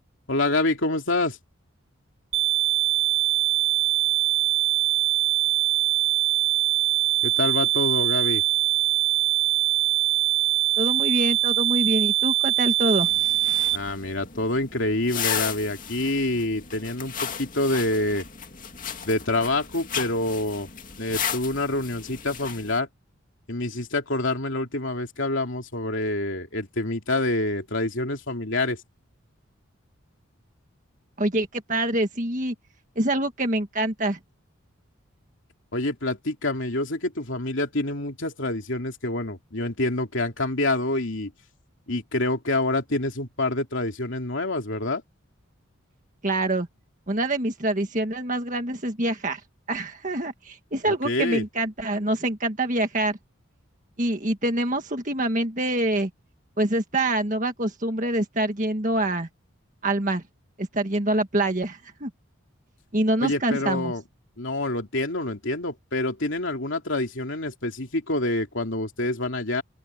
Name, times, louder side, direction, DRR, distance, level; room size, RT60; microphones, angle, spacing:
voice 1, 0.3-1.4 7.2-8.4 13.7-18.3 19.0-20.7 21.0-22.9 23.5-28.8 35.7-41.3 41.9-45.0 50.9-51.4 63.2-64.0 64.4-69.6, left 2 dB, 65° left, 2.9 m, -27 dB
sound 1, 2.3-13.8, right 13 dB, 60° right, 0.9 m, -22 dB
voice 2, 10.8-13.1 31.2-32.5 33.0-34.2 46.2-46.7 47.1-49.4 49.7-53.2 54.0-56.1 56.6-59.3 59.8-60.2 60.6-62.1 62.9-63.9, right 1 dB, 35° right, 1.8 m, -25 dB
sound 2, 13.0-22.8, left 8 dB, 40° left, 2.4 m, -35 dB
open air
head